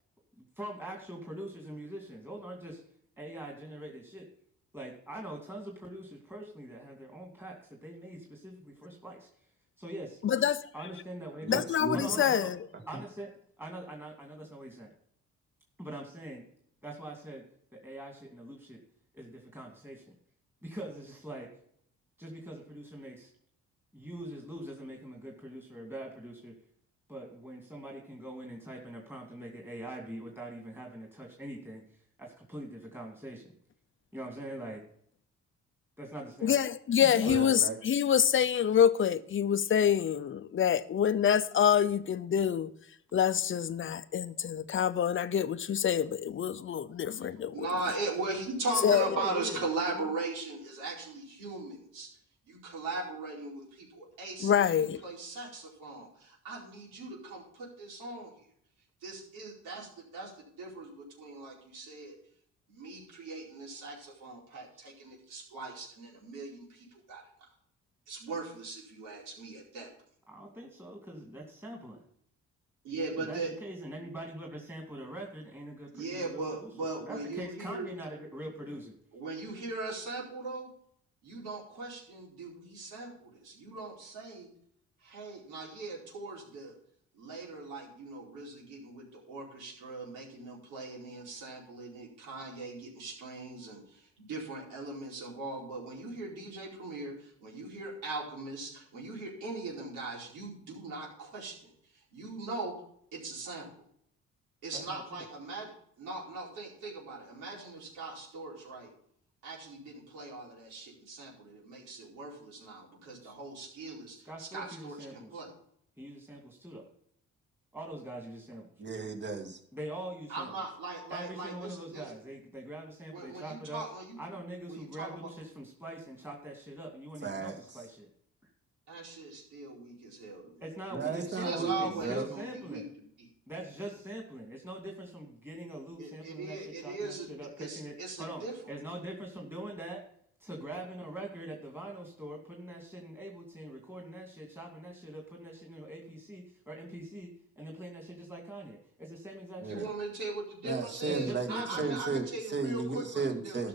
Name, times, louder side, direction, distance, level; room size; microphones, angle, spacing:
voice 1, 0.4-2.8 3.2-4.3 4.7-9.3 9.8-10.2 10.7-11.6 11.9-12.5 12.9-13.3 13.6-14.9 15.8-16.4 16.8-17.4 17.7-18.8 19.1-20.1 20.6-21.5 22.2-23.3 23.9-26.5 27.1-31.8 32.2-33.5 34.1-34.8 36.0-36.6 37.0-37.5 48.6-49.6 50.0-50.1 70.3-72.0 73.2-76.7 77.0-78.9 104.7-105.2 113.2-113.3 114.2-115.3 116.0-116.9 117.7-118.7 119.7-120.5 121.1-123.8 124.2-128.1 130.6-132.8 133.5-140.0 140.4-149.9 151.0-151.9, right 1 dB, 5° right, 2.4 m, -43 dB
voice 2, 10.2-10.7 11.5-12.6 36.4-42.7 43.1-47.7 48.8-49.0 54.4-55.0, left 8 dB, 40° left, 0.7 m, -26 dB
voice 3, 11.4-12.2 37.2-37.8 118.8-119.6 127.2-127.8 130.9-132.3 149.6-149.9 150.6-153.7, right 4 dB, 35° right, 2.0 m, -35 dB
voice 4, 47.5-52.1 52.5-54.8 55.0-58.5 59.0-62.2 62.7-67.5 68.1-69.9 72.8-73.5 75.9-77.9 79.1-80.7 81.2-84.5 85.0-86.8 87.1-102.8 103.1-103.7 104.6-108.9 109.4-115.5 120.3-122.1 123.1-124.2 124.7-125.3 128.9-130.6 131.2-132.8 136.0-137.3 137.6-138.5 149.7-153.1 153.4-153.7, right 3 dB, 90° right, 4.7 m, -40 dB
13.0 x 6.0 x 5.7 m
cardioid pair, 90°, 30 cm